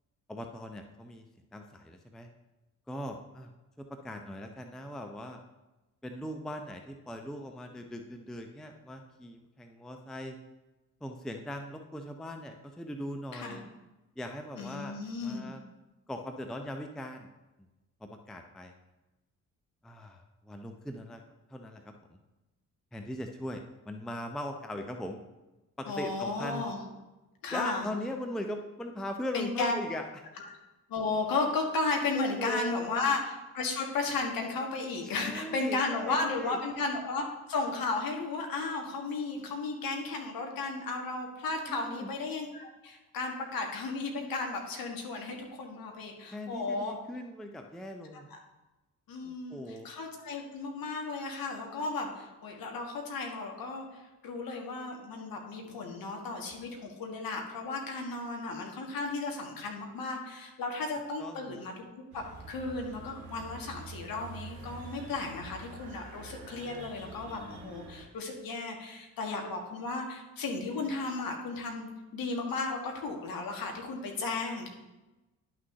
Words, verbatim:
อบต. เนี่ยเขามีเสียงตามสายแล้วใช่ไหม ก็ อะ ช่วยประกาศหน่อยแล้วกันนะว่าแบบว่า เป็นลูกบ้านไหนที่ปล่อยลูกออกมาดึก ๆ ดื่น ๆ เงี้ย มาขี่แข่งมอไซค์ ส่งเสียงดังรบกวนชาวบ้านเนี่ย ก็ช่วยดู ๆ หน่อคย ่ะ อย่าให้แบอบว่ามาืม ก่อความเดือดร้อนยามวิกาล อืม พอประกาศไป อา วันรุ่งขึ้นเท่านั้น เท่านั้นแหละครับผม แทนที่จะช่วยมันมามากกว่าเก่าอีกครับผม ปกอ๋อ ติ สองพัน คอ่า คราวเนี้ะ ยมันเหมือนกับมันพาเพื่อนเปม็นนแเกพิ่ง้ อีกอะ อ๋อ ก็ ก็กลายเป็นเหมือนการแบบว่าประชดประชันกันเข้าไปอีก ใช่ เป็นการแบบว่า หรือว่าเป็นการแบบว่าส่งข่าวให้รู้ว่า อ้าว เขามี เขามีแก๊งแข่งรถกัน อ้าว เราพลาดข่าวนี้ไปได้ยังไง การประกาศ ครั้งนี้ เป็นการแบบเชิญชวนให้ทุกคนมาไปอีก แทนทโอ้ี่โจะฮ ดีขึ้นมันกลับแย่ลง ค่ะ อืโอ้โม ฮ เข้าใจคุณมาก ๆ เลยอะค่ะ แล้วก็แบบ โอ้โฮ เรา เราเข้าใจเนาะ แล้วก็รู้เลยว่า มันแบบมีผลเนาะต่อชีวิตของคุณเลยแหละ เพราะว่าการนอนน่ะมันค่อนข้างที่จะสำคัญมาก ๆ แล้วถ้าจะถูกต้องตื่นมาต้อง ทุก ๆ แบบคืน แล้วก็วันละ สามสี่ รอบนี้ ก็ไม่แปลกนะคะที่คุณน่ะรู้สึกเครียดเลย แล้วก็แบบ โอ้โฮ รู้สึกแย่ แต่อยากบอกคุณว่า สิ่งที่คุณทำอะ คุณทำดีมาก ๆ แล้วก็ถูกแล้วล่ะค่ะที่คุณไปแจ้ง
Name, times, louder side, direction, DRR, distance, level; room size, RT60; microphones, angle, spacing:
voice 1, 0.3-2.3 2.9-3.5 3.8-5.4 6.0-10.4 11.0-13.6 14.2-15.0 15.2-15.6 16.1-17.3 18.0-18.7 19.8-21.2 21.5-22.2 22.9-25.2 25.8-26.6 27.5-30.1 32.1-33.0 35.0-36.6 41.7-42.1 46.3-48.3 49.2-49.9 61.2-61.6, left 1 dB, ahead, 4 dB, 0.5 m, -40 dB
voice 2, 14.5-15.5 25.9-26.8 27.4-27.9 29.3-29.8 30.4-30.5 30.9-46.9 48.3-48.4 49.1-61.8 62.1-74.7, left 3 dB, 50° left, 2 dB, 1.6 m, -34 dB
sound 1, 62.1-68.0, right 3 dB, 75° right, 1.6 m, -46 dB
11.0 x 6.0 x 2.8 m, 1.1 s
figure-of-eight pair, 40°, 44 cm